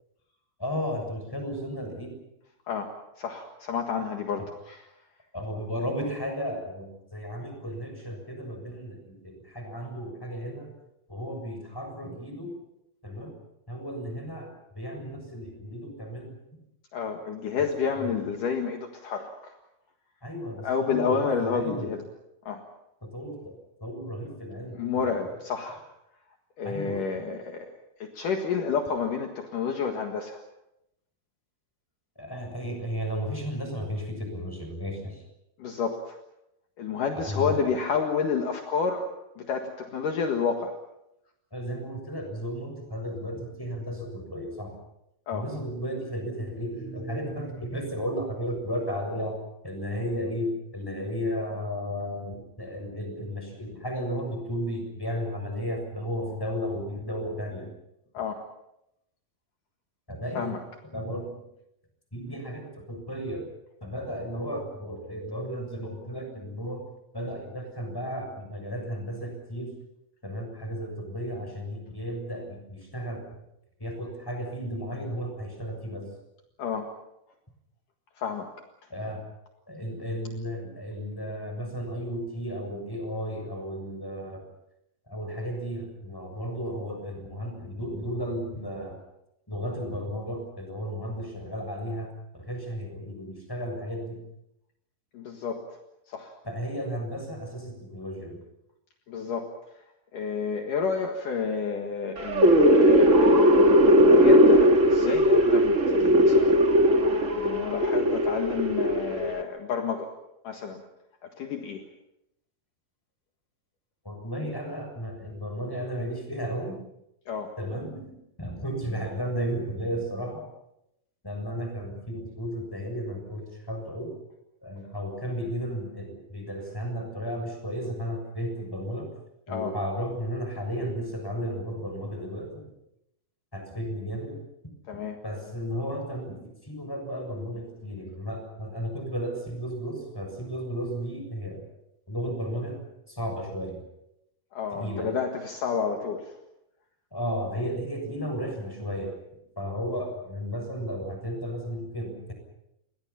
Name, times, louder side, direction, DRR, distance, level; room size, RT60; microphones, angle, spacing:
voice 1, 0.6-2.1 5.3-10.7 11.1-12.5 13.0-13.3 13.7-14.5 14.7-16.3 20.2-21.9 23.0-24.8 25.1-25.2 26.6-27.0 32.2-35.2 37.1-37.6 41.5-44.8 45.3-57.7 60.1-60.5 60.9-61.3 62.1-63.4 63.8-66.8 67.1-69.7 70.2-73.2 73.8-76.1 78.9-79.2 79.7-84.4 85.1-89.0 89.5-92.1 92.3-94.2 96.4-98.4 114.0-116.8 117.6-120.4 121.2-124.1 124.6-129.1 129.5-132.6 133.5-134.4 135.2-136.4 136.7-141.6 142.1-142.8 143.1-143.8 144.7-145.1 147.1-149.1 149.6-152.3, equal, 5° left, 4 dB, 6.6 m, -34 dB
voice 2, 2.7-4.9 16.9-19.6 20.6-22.0 22.5-22.7 24.7-25.8 26.6-27.7 28.0-30.4 35.6-36.2 36.8-39.1 39.4-40.8 45.3-45.5 58.1-58.4 60.3-60.6 76.6-76.9 78.2-78.5 95.1-95.8 96.1-96.3 99.1-99.5 100.1-106.5 107.1-110.1 110.4-110.8 111.2-111.8 117.3-117.5 129.5-129.8 134.9-135.2 144.5-146.4, left 6 dB, 60° left, 3 dB, 3.1 m, -30 dB
sound 1, 102.2-109.4, equal, 45° right, 1.0 m, -19 dB
30.0 x 22.5 x 5.9 m, 0.84 s
omnidirectional pair, 4.5 m